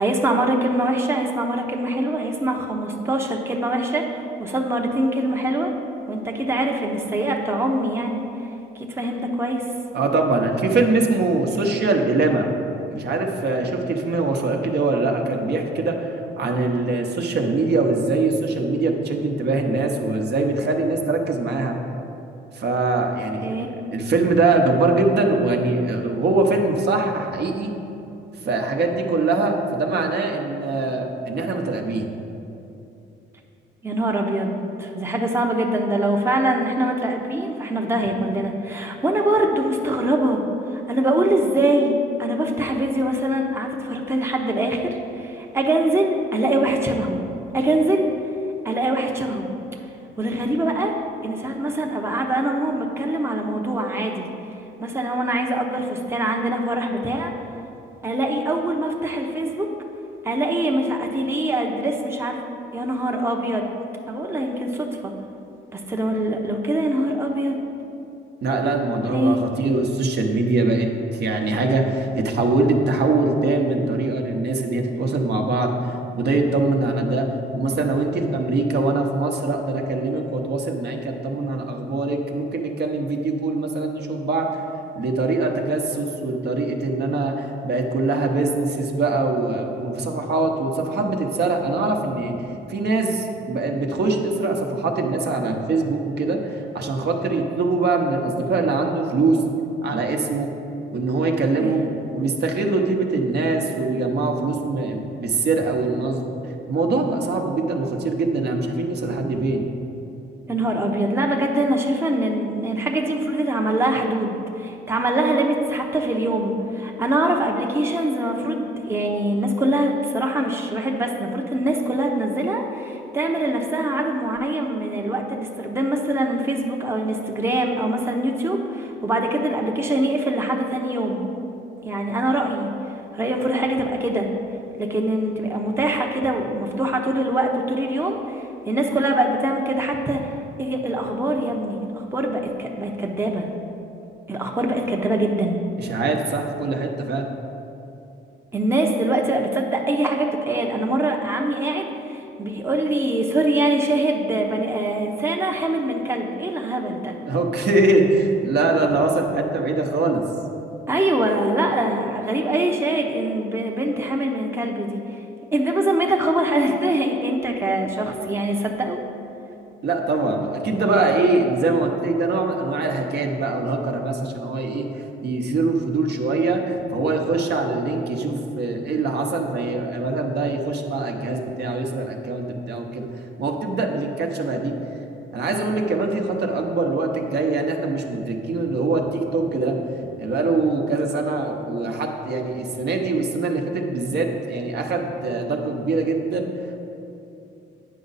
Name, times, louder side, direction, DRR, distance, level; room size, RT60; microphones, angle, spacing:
voice 1, 0.0-5.7 6.1-8.2 8.7-9.6 23.4-23.7 33.8-40.4 40.7-47.2 47.5-48.1 48.6-49.5 50.2-50.9 51.2-54.3 54.8-57.3 58.0-59.7 60.2-62.4 62.7-63.7 64.1-65.1 65.7-67.6 69.1-69.4 101.6-101.8 110.5-131.2 131.8-132.7 133.1-134.3 134.8-143.5 144.3-145.6 148.5-157.1 160.9-165.2 165.5-169.0, right 1 dB, 10° right, 1 dB, 0.7 m, -23 dB
voice 2, 9.9-12.5 12.9-21.8 22.5-23.5 23.9-27.7 28.4-32.1 68.4-75.7 76.1-77.3 77.5-84.5 85.0-92.4 92.7-99.4 99.8-100.5 100.9-109.6 145.8-147.3 157.3-160.2 169.8-174.8 175.2-183.1 183.4-184.7 185.3-189.7 190.2-196.5, right 3 dB, 55° right, 2 dB, 0.9 m, -23 dB
9.3 x 5.2 x 4.0 m, 2.8 s
cardioid pair, 90°, 20 cm